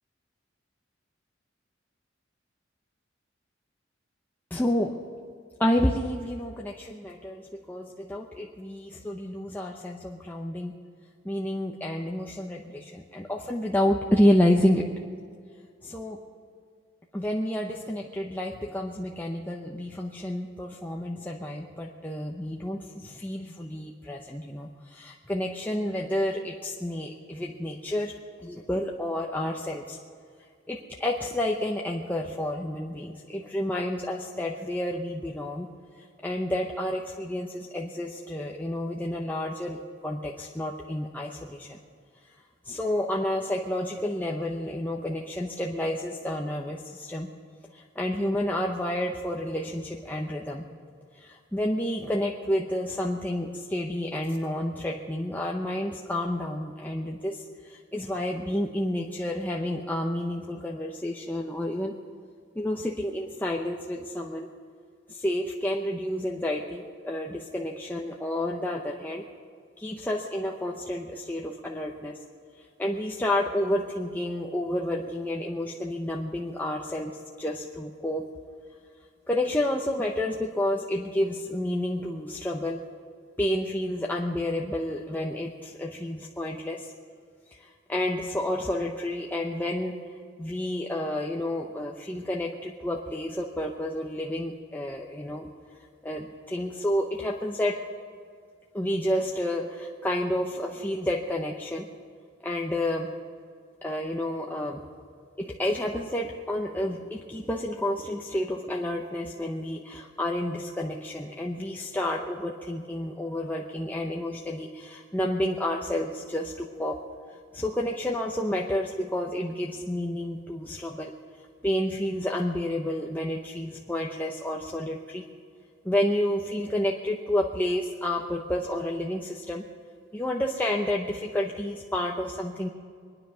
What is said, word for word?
So I believe, you know, connection matters because without it, we slowly lose our sense of grounding, meaning, and emotional regulation, and often without realizing it. So when we are disconnected, life becomes mechanical. We function, perform, and survive, but uh, we don't f- feel fully present, you know. Connection, whether it's na- with nature, people, or ourselves, it acts like an anchor for human beings. It reminds us that where we belong and that our experiences exist, uh, you know, within a larger context, not in isolation. So, on a psychological level, you know, connection stabilizes the nervous system, and humans are wired for relationship and rhythm. When we connect with uh, something steady and non threatening, our minds calm down, and this is why being in nature, having a meaningful conversation, or even, you know, sitting in silence with someone safe can reduce anxiety. Uh, disconnection, on the other hand, keeps us in a constant state of alertness. And we start overthinking, overworking, and emotionally numbing ourselves just to cope. Connection also matters because it gives meaning to struggle. Pain feels unbearable when it uh, feels pointless and so or solitary, and when we uh, you know uh, feel connected to a place or purpose or living uh, you know uh, thing. So it happens that we just uh, kind of uh, feel that connection, and uh, uh, you know um it, it happens that on uh, it keep us in constant state of alertness when we are in disconnection, and we start overthinking, overworking, and emotionally numbing ourselves just to cope. So connection also matters because it gives meaning to struggle. Pain feels unbearable when it feels pointless or solitary. When you feel connected to a place, a purpose, or a living system, you understand that difficulty is part of something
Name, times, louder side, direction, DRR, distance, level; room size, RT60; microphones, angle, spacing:
voice 1, 4.5-4.9 5.6-10.7 11.2-14.8 15.8-16.2 17.1-28.1 28.4-30.0 30.7-35.7 36.0-41.8 42.6-47.3 47.7-50.6 51.1-61.9 62.5-64.5 65.1-69.2 69.8-72.2 72.6-77.1 77.4-78.2 79.3-82.8 83.4-86.9 87.5-90.0 90.4-95.5 96.0-97.8 98.7-101.9 102.4-103.1 103.8-104.8 105.4-117.0 117.5-121.1 121.6-125.2 125.8-129.7 130.1-132.7, left 1 dB, 10° left, -1 dB, 0.8 m, -30 dB
24.0 x 9.9 x 5.7 m, 2.2 s
head